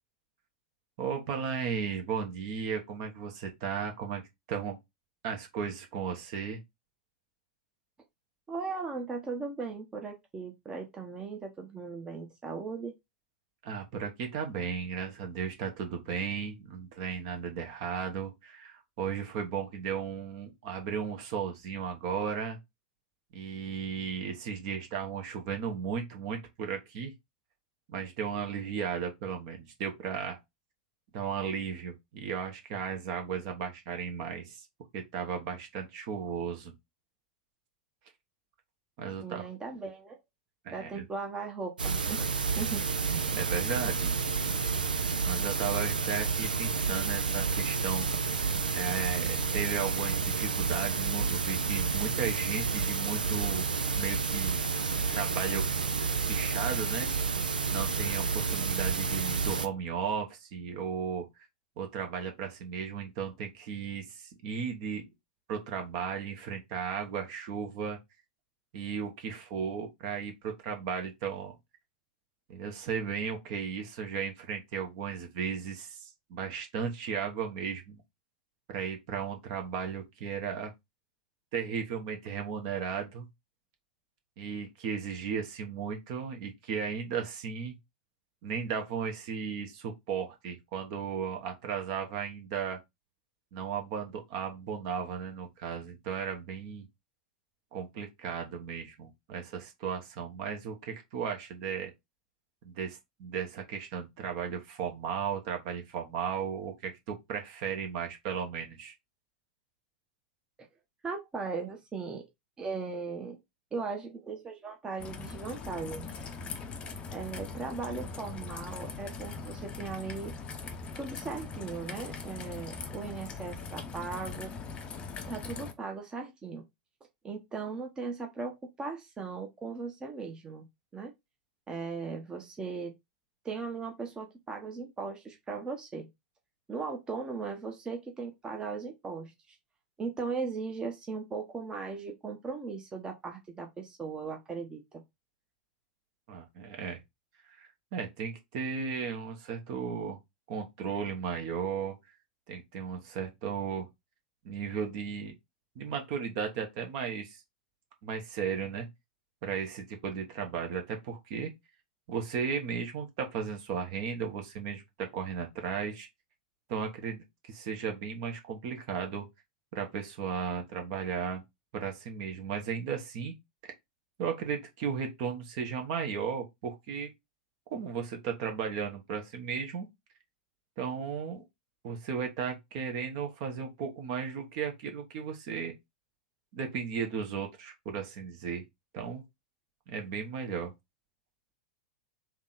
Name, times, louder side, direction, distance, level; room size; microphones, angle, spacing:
voice 1, 1.0-4.2 4.5-4.8 5.2-6.6 13.6-22.6 23.3-27.1 27.9-30.4 31.1-34.6 34.9-36.7 39.0-39.5 40.6-41.0 43.1-44.1 45.2-48.1 48.7-53.7 53.9-54.6 54.9-55.9 56.3-57.1 57.7-61.3 61.8-65.1 65.5-68.0 68.7-71.6 72.5-78.0 78.7-80.7 81.5-83.3 84.4-87.8 88.4-92.8 93.5-96.9 97.7-101.9 102.6-108.9 146.3-147.0 147.5-150.2 150.5-152.0 152.5-153.9 154.4-155.3 155.7-157.4 158.0-158.9 159.4-161.5 162.1-166.1 166.7-169.3 169.7-171.4 171.7-173.3 174.2-177.1 177.7-179.9 180.8-181.4 181.8-185.7 186.5-188.6 188.9-189.2 189.9-190.7, right 7 dB, 45° right, 1.2 m, -35 dB
voice 2, 8.5-12.9 39.2-40.2 40.7-42.8 111.0-112.2 112.6-113.4 113.7-116.2 117.1-120.3 120.9-124.5 125.3-126.6 127.2-130.7 130.9-131.1 131.7-133.0 133.4-136.1 136.7-139.6 140.0-145.0, right 4 dB, 20° right, 0.9 m, -38 dB
sound 1, 41.8-59.7, right 5 dB, 75° right, 0.5 m, -30 dB
Raindrop / Trickle dribble, 115.0-125.7, left 4 dB, 25° left, 0.7 m, -41 dB
3.6 x 3.0 x 3.9 m
figure-of-eight pair, 95°, 5 cm